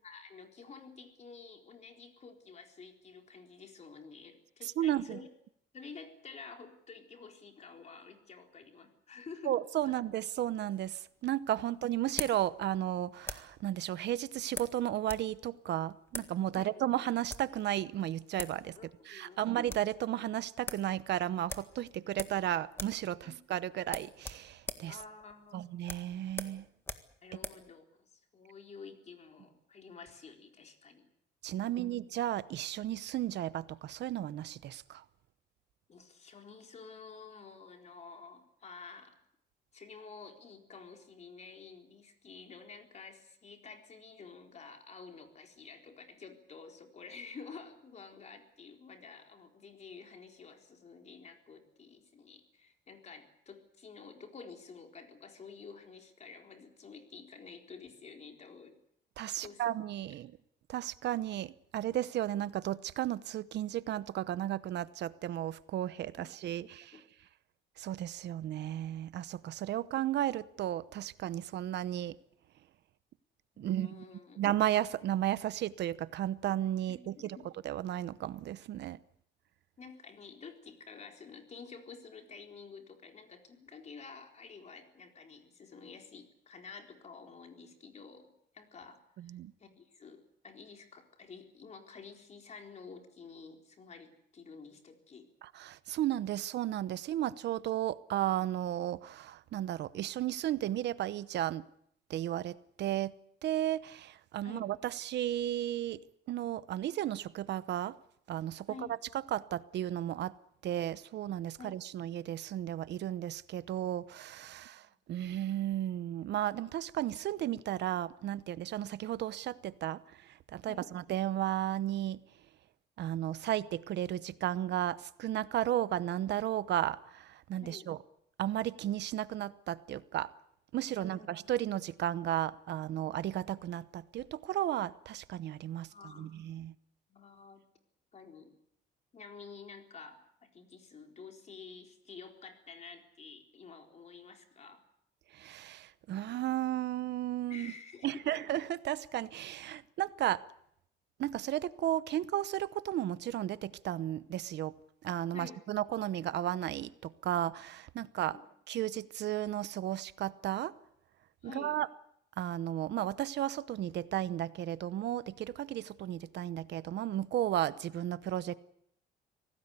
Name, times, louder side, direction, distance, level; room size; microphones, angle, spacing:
voice 1, 0.0-5.3 5.7-9.6 9.8-10.0 16.5-16.8 18.8-19.5 23.2-23.4 24.9-25.6 27.2-31.1 31.6-32.0 35.9-39.2 39.7-58.8 59.4-59.7 66.2-66.3 66.6-67.0 73.5-74.4 76.9-77.4 79.8-95.3 104.4-104.7 108.7-109.0 111.6-111.8 114.5-115.0 120.7-121.0 127.6-127.9 130.9-131.3 135.8-136.3 137.1-137.7 138.1-138.6 139.1-144.9 147.5-148.3 155.3-155.6 158.2-158.4 161.4-161.8, left 5 dB, 35° left, 4.2 m, -50 dB
voice 2, 4.8-5.2 9.5-18.8 19.1-24.9 25.5-26.6 31.4-35.0 59.2-60.3 60.7-66.9 67.8-72.2 73.6-74.0 74.4-77.4 77.6-79.0 89.3-89.5 95.6-101.6 102.1-103.1 103.4-106.0 106.3-107.9 108.3-108.7 109.3-110.3 110.6-114.8 115.1-120.0 120.3-122.2 123.0-128.0 128.4-130.3 130.7-135.9 136.2-136.7 145.3-147.7 148.0-150.4 151.2-154.7 155.0-158.4 158.7-160.7 161.5-161.9 162.4-168.6, right 12 dB, 70° right, 0.9 m, -34 dB
sound 1, 10.7-13.6 14.5-15.3 15.5-15.6 16.1-16.3 17.1-17.6 18.1-18.2 18.4-18.6 18.9-19.0 19.3-19.9 20.3-20.4 20.7-20.9 21.5-22.5 22.7-23.1 23.3-23.4 23.8-27.7, left 2 dB, 10° left, 1.7 m, -42 dB
25.5 x 18.0 x 8.3 m
cardioid pair, 120°, 19 cm